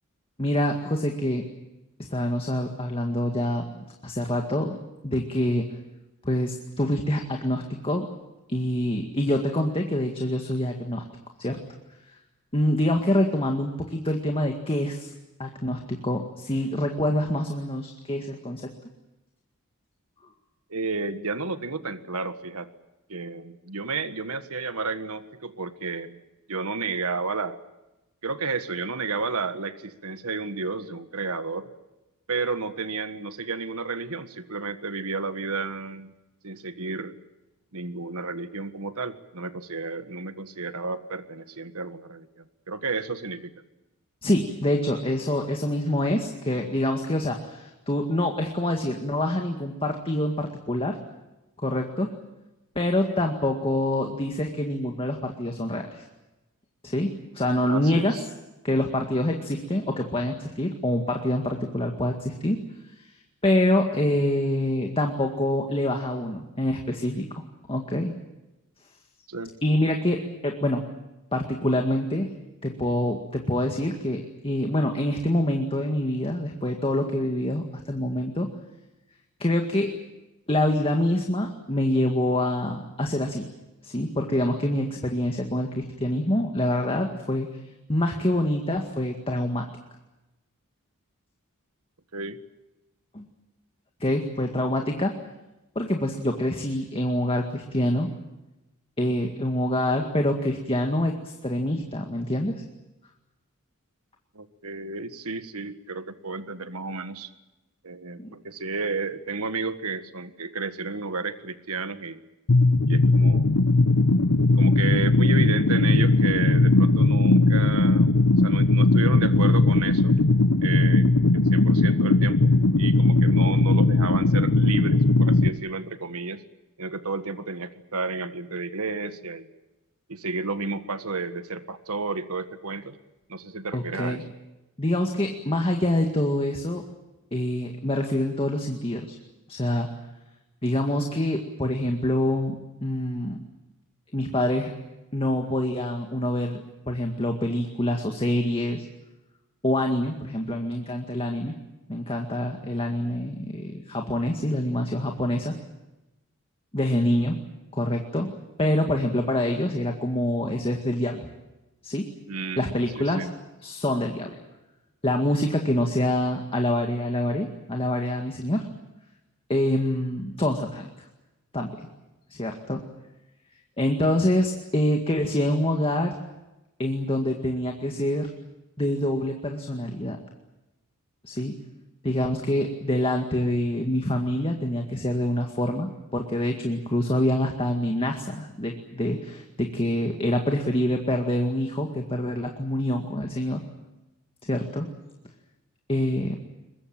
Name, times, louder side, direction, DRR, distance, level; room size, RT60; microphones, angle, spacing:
voice 1, 0.4-1.4 2.1-4.8 5.0-5.6 6.2-8.1 8.5-11.0 11.4-11.6 12.5-15.1 15.4-18.7 44.2-51.0 51.6-52.1 52.8-56.0 56.8-58.1 58.6-62.6 63.0-63.1 63.4-67.3 67.7-68.1 69.6-70.8 71.3-72.3 72.6-78.5 79.4-79.9 80.5-83.5 83.8-87.5 87.9-89.7 93.1-93.3 94.0-95.1 95.8-98.1 99.0-102.5 108.2-108.3 133.7-134.2 134.8-136.8 137.3-139.2 139.5-139.9 140.6-143.4 144.1-144.7 145.1-148.9 149.6-151.6 151.9-155.5 156.7-157.4 157.7-158.3 158.6-161.3 161.8-162.0 162.6-163.3 163.6-164.4 165.0-168.7 169.5-170.9 171.5-171.7 172.3-172.8 173.8-176.1 176.8-178.3 178.8-180.2 181.2-181.5 182.0-193.6 194.4-194.9 195.9-196.4, left 1 dB, 25° left, 3 dB, 2.0 m, -26 dB
voice 2, 20.7-22.7 23.1-26.2 26.5-27.6 28.2-31.7 32.3-36.1 36.4-37.2 37.7-43.5 57.7-58.2 69.3-69.5 92.1-92.4 104.3-107.3 107.8-112.2 112.8-113.5 114.6-118.1 118.4-120.1 120.6-121.1 121.3-126.4 126.8-129.5 130.1-133.0 133.3-134.3 162.3-163.3, right 4 dB, 80° right, 11 dB, 1.7 m, -32 dB
sound 1, 112.5-125.5, left 2 dB, 80° left, 1.0 m, -19 dB
23.0 x 21.5 x 8.9 m, 1.0 s
head